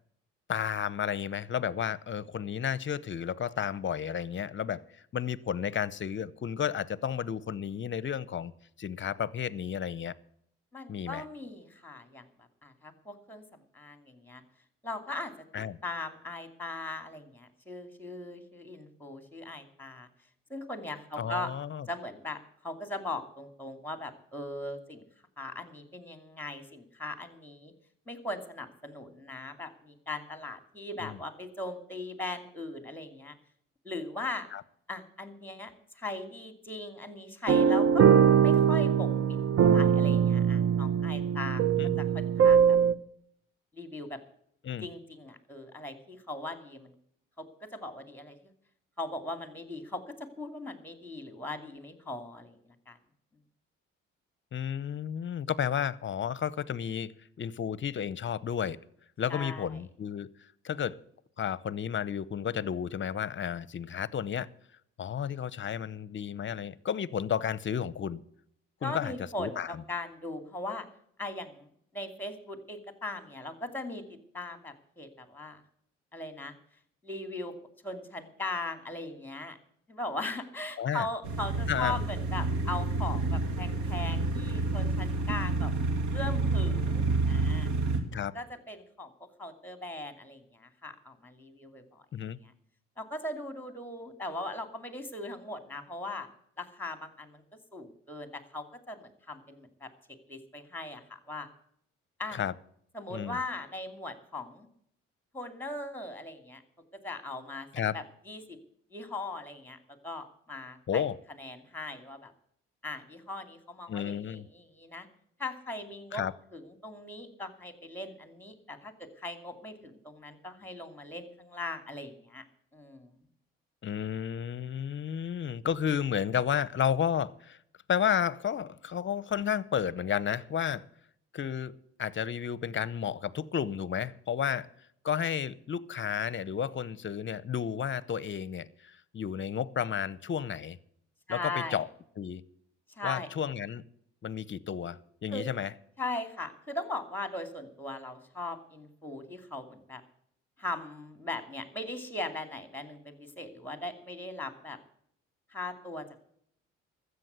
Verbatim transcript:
ตามอะไรงี้ไหมแล้วแบบว่าเออคนนี้น่าเชื่อถือแล้วก็ตามบ่อยอะไรอย่างเงี้ยแล้วแบบมันมีผลในการซื้ออะคุณก็อาจจะต้องมาดูคนนี้ในเรื่องของสินค้าประเภทนี้อะไรอย่างเงี้ยมันมีไหมก็มีค่ะอย่างแบบอ่าถ้าพวกเครื่องสำอางอย่างเงี้ยเราก็อาจจะติดอาตามอายตาอะไรอย่างเงี้ยชื่อชื่อชื่อ Influ ชื่ออายตาซึ่งคนเนี้ยเขาอ๋ก็อจะเหมือนแบบเขาก็จะบอกตรงๆว่าแบบเออสินค้าอันนี้เป็นยังไงสินค้าอันนี้ไม่ควรสนับสนุนนะแบบมีการตลาดที่แบอืมบว่าไปโจมตีแบรนด์อื่นอะไรอย่างเงี้ยหรือว่า ครับอะอันเนี้ยใช้ดีจริง อันนี้ใช้แล้วก็ไม่ค่อยปกปิดเท่าไรอะไรอย่างเงี้ยอะน้องอายตาเขาก็จะอืมค่อนข้างแบบรีวิวแบบอืมจริงๆอะเอออะไรที่เขาว่าดีมันเขาก็จะบอกว่าดีอะไรที่เขาบอกว่ามันไม่ดีเขาก็จะพูดว่ามันไม่ดีหรือว่าดีไม่พออะไรอย่างงี้แล้วกันอืมอืมก็แปลว่าอ๋อก็ก็จะมี Influ ที่ตัวเองชอบด้วยแล้วก็ใช่มีผลคือถ้าเกิดอ่าคนนี้มารีวิวคุณก็จะดูใช่ไหมว่าอ่าสินค้าตัวเนี้ยอ๋อที่เขาใช้มันดีไหมอะไรเงี้ยก็มีผลต่อการซื้อของคุณคุณก็มีก็อาจจะผลต่อซื้อตามการดูเพราะว่าอ่าอย่างในเฟซบุ๊กเองก็ตามเงี้ยเราก็จะมีติดตามแบบเพจแบบว่าอะไรนะรีวิวชนชั้นกลางอะไรอย่างเงี้ยที่แบบว่า อา เขาเขาจะชอบเหมืครับอนแบบเอาของแบบแพงๆที่ชนชั้นกลางแบบเอื้อมถึงอาครับก็จะเป็นของพวกเคาน์เตอร์แบรนด์อะไรอย่างเงี้ยค่ะเอามารีวิวบ่อยๆอือฮึอะไรเงี้ย เราก็จะดูๆๆแต่ว่าเราก็ไม่ได้ซื้อทั้งหมดนะเพราะว่าราคาบางอันมันก็สูงเกินแต่เขาก็จะเหมือนทำเป็นเหมือนแบบเช็กลิสต์ไว้ให้อะค่ะว่าอะครับสมมุอืมติว่าในหมวดของโทนเนอร์อะไรอย่างเงี้ยเขาก็จะเอามาสักแบบครับยี่สิบยี่ห้ออะไรอย่างเงี้ยแล้วก็มาโอ้ใส่โฮคะแนนให้ว่าแบบอายี่ห้อนี้เขามองอืว่าอย่างมงี้ๆๆนะถ้าใครมีงบครับถึงตรงนี้ก็ให้ไปเล่นอันนี้แต่ถ้าเกิดใครงบไม่ถึงตรงนั้นก็ให้ลงมาเล่นข้างล่างอะไรอย่างเงี้ย อืมอืมก็คือเหมือนกับว่าเราก็แปลว่าก็เขาก็ค่อนข้างเปิดเหมือนกันนะว่าคืออาจจะรีวิวเป็นการเหมาะกับทุกกลุ่มถูกไหมเพราะว่าก็ให้ลูกค้าเนี่ยหรือว่าคนซื้อเนี่ยดูว่าตัวเองเนี่ยอยู่ในงบประมาณช่วงไหนใช่แล้วก็ไปเจาะอีกทีใช่ว่าช่วงนั้นมันมีกี่ตัวอย่างคืองี้ใช่ไหมใช่ค่ะคือต้องบอกว่าโดยส่วนตัวเราชอบ Influ ที่เขาเหมือนแบบทำแบบเนี้ยไม่ได้เชียร์แบรนด์ไหนแบรนด์หนึ่งเป็นพิเศษหรือว่าได้ไม่ได้รับแบบค่าตัวจาก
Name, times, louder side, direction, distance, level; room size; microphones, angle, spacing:
voice 1, 0.5-8.5 8.8-10.1 10.9-11.2 15.5-15.8 21.2-21.9 31.0-31.2 34.5-34.6 41.8-42.0 44.6-44.9 54.5-57.1 57.4-58.8 59.2-61.0 61.4-64.5 65.0-68.2 68.8-69.1 69.4-69.8 80.8-81.1 81.7-82.0 88.1-88.3 92.1-92.4 102.3-102.5 103.1-103.4 107.7-108.0 110.9-111.2 113.9-114.5 116.1-116.3 123.8-127.6 127.9-130.8 131.3-134.7 135.0-140.8 141.3-141.9 142.2-142.4 143.0-143.8 144.2-145.7, left 8 dB, 40° left, 0.7 m, -32 dB
voice 2, 10.7-14.4 14.8-15.3 15.8-20.1 20.5-21.5 21.9-25.0 25.4-27.7 28.1-33.4 33.8-34.5 34.9-38.1 38.4-41.6 42.0-42.8 43.7-44.2 44.8-46.9 47.4-48.4 49.0-53.0 59.3-59.7 68.8-70.9 71.2-71.7 71.9-75.6 76.1-76.5 77.0-77.5 77.8-79.6 79.9-85.7 86.1-87.7 88.3-92.5 93.0-96.3 96.6-97.4 97.7-99.9 100.3-101.5 102.2-102.4 102.9-104.7 105.3-106.6 106.9-107.7 107.9-108.6 108.9-109.8 110.0-111.1 111.4-112.3 112.8-115.1 115.4-116.2 116.5-122.4 122.7-123.2 141.3-141.8 143.0-143.3 145.3-145.4 146.0-150.0 150.6-154.8 155.5-156.2, left 2 dB, 5° left, 2.5 m, -39 dB
sound 1, 37.5-42.9, right 8 dB, 50° right, 0.9 m, -22 dB
Road Work, 81.2-88.0, right 3 dB, 70° right, 2.2 m, -29 dB
13.0 x 8.2 x 8.0 m
supercardioid pair, 65°, 30 cm